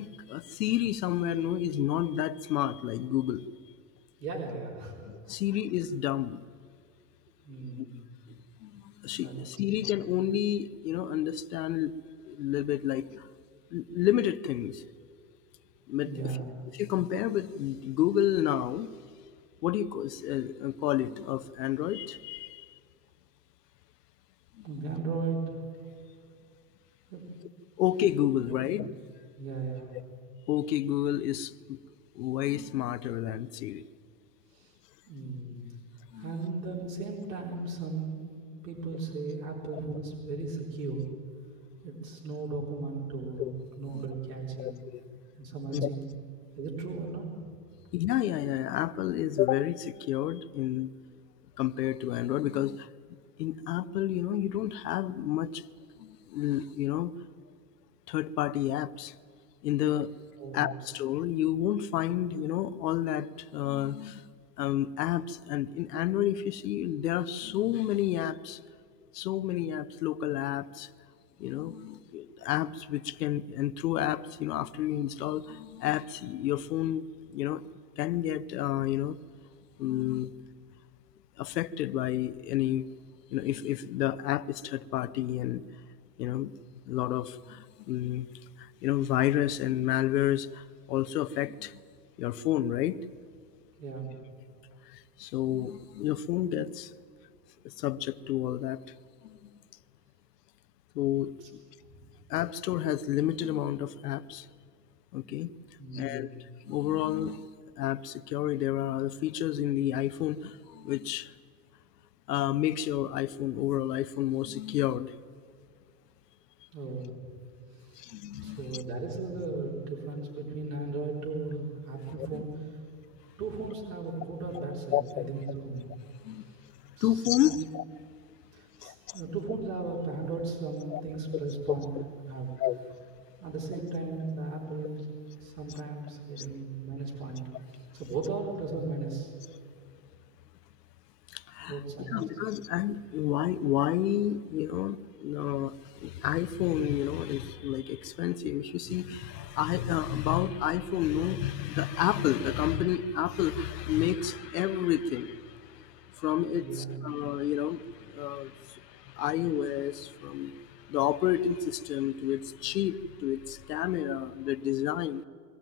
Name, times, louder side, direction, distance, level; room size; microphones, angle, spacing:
voice 1, 0.0-3.5 5.1-6.4 7.8-7.9 8.6-12.0 12.2-13.3 13.7-14.8 15.9-16.4 16.7-18.9 19.6-22.8 24.5-24.7 27.8-28.9 30.5-31.8 32.1-33.8 36.1-36.4 43.4-43.5 43.9-44.1 44.6-45.0 45.7-45.9 47.9-50.9 51.6-52.9 53.4-55.7 56.0-57.1 58.1-59.1 59.6-60.1 60.5-64.2 64.6-68.6 69.1-70.9 71.4-77.0 77.3-77.7 78.0-79.2 79.8-80.3 81.4-82.9 83.3-85.6 86.2-86.5 86.9-88.3 88.6-91.8 92.2-93.0 94.9-96.9 97.6-98.8 99.2-99.5 100.9-101.6 102.3-104.5 105.1-105.5 105.9-107.4 107.8-111.3 112.3-115.1 118.0-118.8 122.2-122.4 124.9-125.3 126.2-126.4 126.9-127.8 128.8-129.2 130.9-131.0 131.7-131.8 132.6-132.8 136.4-136.5 141.3-165.2, left 12 dB, 80° left, 0.8 m, -30 dB
voice 2, 4.2-5.0 7.4-8.0 9.1-9.4 16.0-16.5 24.6-25.6 27.1-27.2 28.5-28.8 29.4-29.9 34.5-34.7 35.1-35.6 36.2-38.2 38.6-41.1 41.8-44.7 45.4-46.1 46.6-47.3 60.4-60.7 93.8-94.1 101.4-101.5 101.9-102.0 105.8-106.3 116.7-117.4 117.7-118.0 118.4-122.8 123.4-125.8 126.4-126.6 127.0-127.6 128.5-131.9 132.3-132.5 133.4-135.1 135.4-137.5 137.7-139.3 141.7-142.1 156.5-157.1, right 3 dB, 90° right, 4.2 m, -36 dB
23.0 x 15.0 x 9.2 m
supercardioid pair, 180°, 48 cm